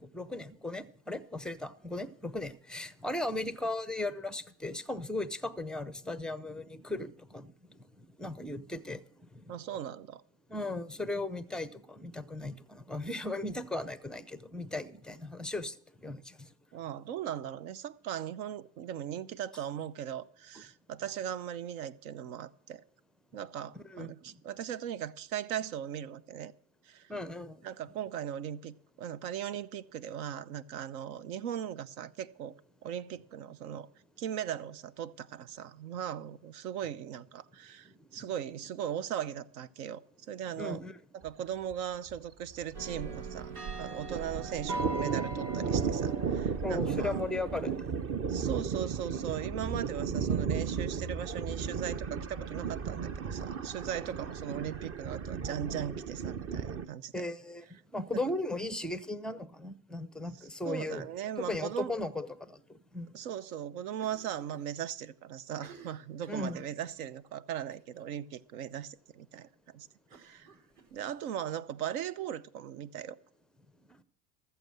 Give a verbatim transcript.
ろくねん ?ご 年あれ忘れた。ごねん ?ろく 年。あれアメリカでやるらしくて、しかもすごい近くにあるスタジアムに来るとか、なんか言ってて、あ、そうなんだ。うん、それを見たいとか、見たくないとか、なんか、いや見たくはなくないけど、見たいみたいな話をしてたような気がする。まあ、どうなんだろうね。サッカー日本でも人気だとは思うけど、私があんまり見ないっていうのもあって。なんか、あのき私はとにかく器械体操を見るわけね。うんうん。なんか今回のオリンピック、あのパリオリンピックでは、なんかあの、日本がさ、結構オリンピックのその、金メダルをさ、取ったからさ、まあ、すごいなんか、すごい、すごい大騒ぎだったわけよ。それであの、うんうん。なんか子供が所属してるチームのさ、あの大人の選手もメダル取ったりしてさ、なうんんそれはか、盛り上がるね。そうそうそうそう、今まではさ、その練習してる場所に取材とか来たことなかったんだけどさ、取材とかもそのオリンピックの後はじゃんじゃん来てさ、みたいな感じで。えー、まあ子なんか供にもいい刺激になるのかななんとなく、そうそういう、だね。ま特あに子供、男の子とかだと。うん。そうそう、子供はさ、まあ目指してるからさ、まあどこまで目指してるのかわからないけど、オリンピック目指しててみたいな感じで。で、あとまあなんかバレーボールとかも見たよ。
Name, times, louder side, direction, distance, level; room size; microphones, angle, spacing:
voice 1, 0.0-7.5 8.2-9.0 10.5-15.7 16.0-16.4 23.8-24.2 27.1-27.6 40.6-40.9 46.6-47.7 57.1-57.6 57.9-61.1 61.4-63.1 66.3-66.6, left 2 dB, ahead, 0.4 m, -37 dB
voice 2, 9.5-10.2 16.7-22.8 23.3-26.5 26.8-27.1 27.6-32.5 32.8-33.9 34.2-40.0 40.3-40.8 41.2-47.2 48.3-57.1 58.1-58.2 60.6-61.9 63.1-70.5 70.9-73.2, right 9 dB, 65° right, 0.8 m, -38 dB
Thunder, 41.3-41.4 41.7-41.8 42.1-43.6 43.9-56.9, right 6 dB, 30° right, 0.8 m, -34 dB
bell tower(isolated), 42.7-47.8, right 2 dB, 85° right, 1.8 m, -40 dB
Cough, 63.9-64.7 65.0-65.1 65.5-67.1 67.7-68.0 68.3-68.4 68.8-68.9 70.1-71.3, right 6 dB, 50° right, 4.6 m, -56 dB
14.0 x 7.0 x 6.2 m
hypercardioid pair, 95°, 45 cm